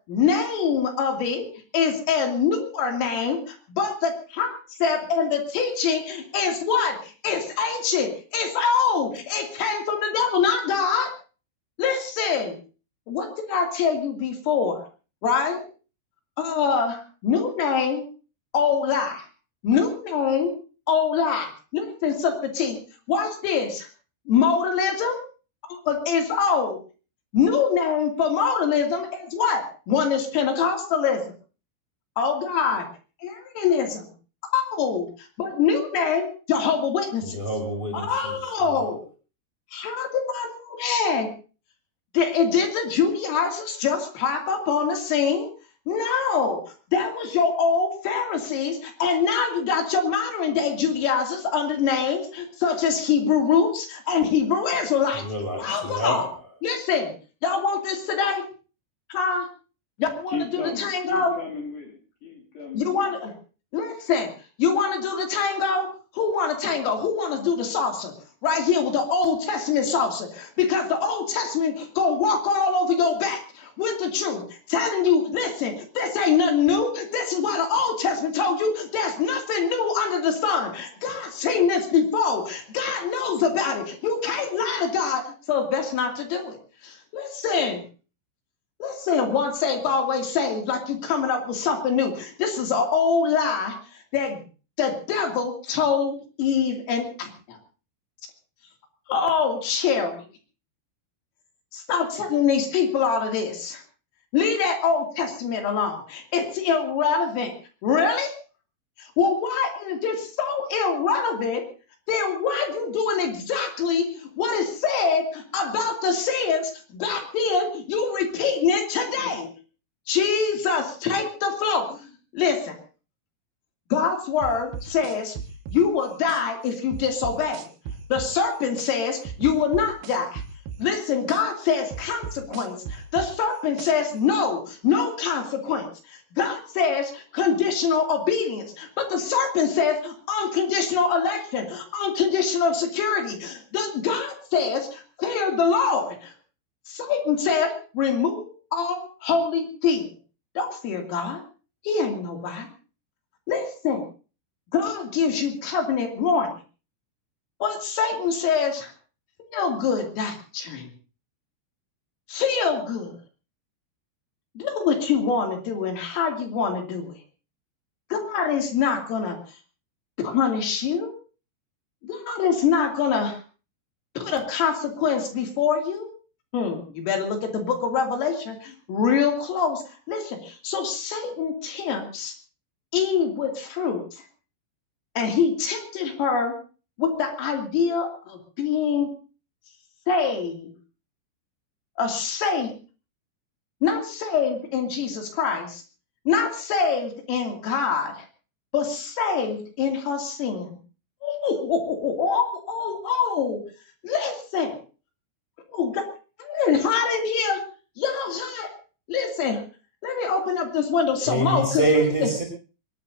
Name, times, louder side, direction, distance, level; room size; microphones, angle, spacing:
voice 1, 0.1-1.5 1.7-11.1 11.8-12.6 13.1-14.8 15.2-15.6 16.4-18.0 18.5-19.3 19.6-20.5 20.9-22.8 23.1-23.9 24.3-25.2 25.7-26.8 27.3-31.2 32.2-32.9 33.2-34.1 34.5-37.4 37.9-39.0 39.7-41.3 42.1-45.5 45.9-46.6 46.9-55.3 55.6-56.3 56.6-57.1 57.4-58.5 59.1-59.5 60.0-61.4 62.7-63.3 63.7-64.3 64.6-65.9 66.1-68.1 68.4-86.6 86.8-87.8 88.8-94.4 94.8-97.6 99.1-100.2 101.7-103.8 104.3-107.5 107.8-108.3 109.0-111.6 112.1-119.5 120.1-122.1 122.3-122.8 123.9-125.4 125.7-127.6 128.1-130.4 130.8-146.3 146.9-150.1 150.6-151.4 151.8-152.7 153.5-154.0 154.7-156.5 157.6-158.9 159.4-160.9 162.3-163.2 164.6-167.1 168.1-169.4 170.2-171.1 172.0-173.4 174.2-176.1 176.5-179.8 180.1-182.3 182.9-184.2 185.2-186.5 187.0-189.1 190.1-190.7 192.0-192.7 193.8-195.8 196.3-198.1 198.7-200.8 201.2-203.6 204.0-204.8 205.7-206.1 206.4-207.6 208.0-208.7 209.1-209.6 210.0-212.3, left 6 dB, 75° left, 5.2 m, -24 dB
voice 2, 37.2-38.4 38.7-38.9 55.1-56.3 211.3-212.4, right 1 dB, 10° right, 5.6 m, -25 dB
voice 3, 60.3-63.1, left 5 dB, 60° left, 4.4 m, -34 dB
sound 1, 124.4-126.4 126.9-128.9 129.3-131.4 131.9-134.2, right 7 dB, 70° right, 2.2 m, -36 dB
24.5 x 21.0 x 2.7 m
omnidirectional pair, 5.9 m